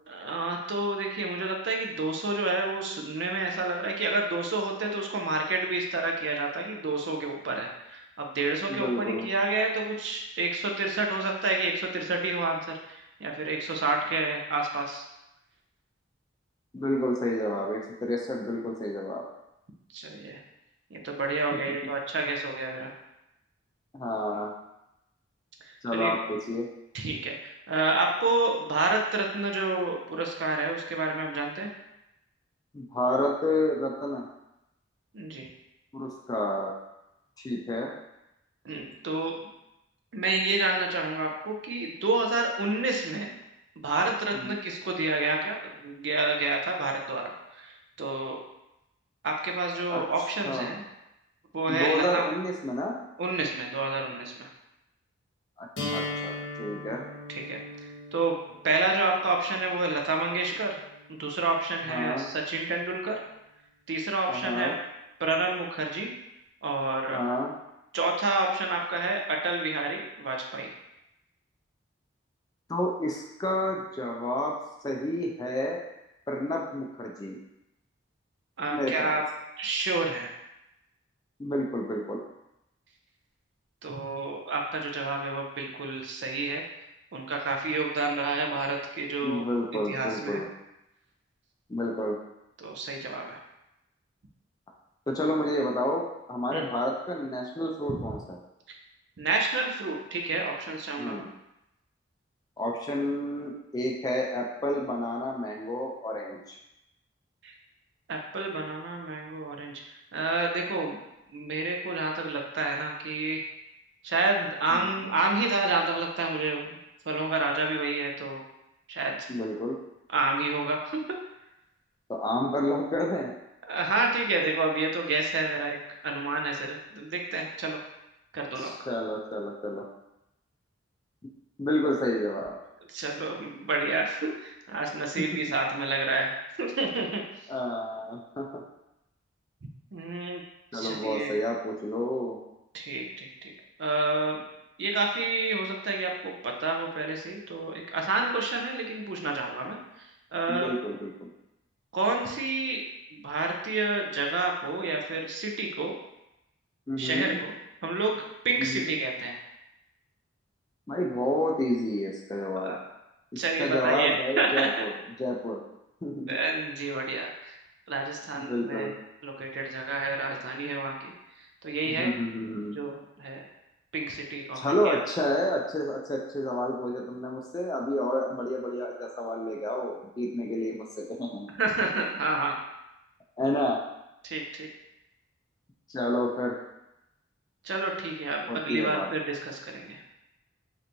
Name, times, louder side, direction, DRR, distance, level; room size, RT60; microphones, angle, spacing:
voice 1, 0.1-15.1 19.9-20.4 20.9-22.9 25.9-26.1 26.9-31.7 35.1-35.5 38.6-39.5 40.1-43.3 43.8-48.4 49.2-50.8 51.5-52.3 53.2-54.5 57.3-58.4 58.6-60.8 61.1-63.2 63.9-64.7 65.2-66.1 66.6-67.2 67.9-70.7 78.6-79.2 79.6-80.3 83.8-86.6 87.1-89.5 89.9-90.4 92.6-93.4 96.5-96.6 99.2-101.3 107.4-107.5 108.1-109.8 110.1-111.0 111.3-113.4 114.0-116.8 117.1-118.4 118.9-119.3 120.1-121.2 123.7-125.8 126.0-127.8 128.3-128.9 132.9-136.3 136.6-137.2 139.9-140.4 140.7-141.4 142.7-143.5 143.8-144.4 144.8-149.8 150.3-150.7 151.9-152.8 153.1-155.9 157.0-157.5 157.8-159.4 162.6-162.8 163.4-164.9 166.3-167.6 167.9-168.9 169.2-171.1 171.6-172.1 172.7-173.4 173.9-174.6 174.8-175.0 181.6-182.6 184.2-184.7 187.6-190.0, right 3 dB, 65° right, 2 dB, 0.5 m, -29 dB
voice 2, 8.7-9.3 16.7-19.3 24.0-24.5 25.8-26.7 32.7-34.2 35.9-36.7 37.4-37.9 44.3-44.5 49.9-50.0 50.4-50.7 51.7-53.0 55.6-57.0 61.9-62.3 64.3-64.8 67.1-67.5 72.7-74.5 74.8-75.8 76.3-77.4 78.7-79.2 81.4-82.2 89.2-90.5 91.7-92.2 95.1-98.4 101.0-101.3 102.6-106.4 114.7-114.9 119.3-119.8 122.1-123.3 128.6-129.8 131.6-132.6 135.2-135.4 137.5-138.5 140.7-142.4 150.5-151.3 156.9-157.4 158.6-158.9 160.9-162.7 163.3-164.9 165.2-165.6 166.0-166.4 168.4-168.9 171.8-172.8 174.5-181.5 183.4-183.8 185.9-186.6 188.5-189.1, left 1 dB, 20° left, 0 dB, 0.3 m, -30 dB
sound 1, 55.8-61.7, left 2 dB, 80° left, 1.1 m, -39 dB
3.4 x 2.9 x 2.6 m, 0.87 s
head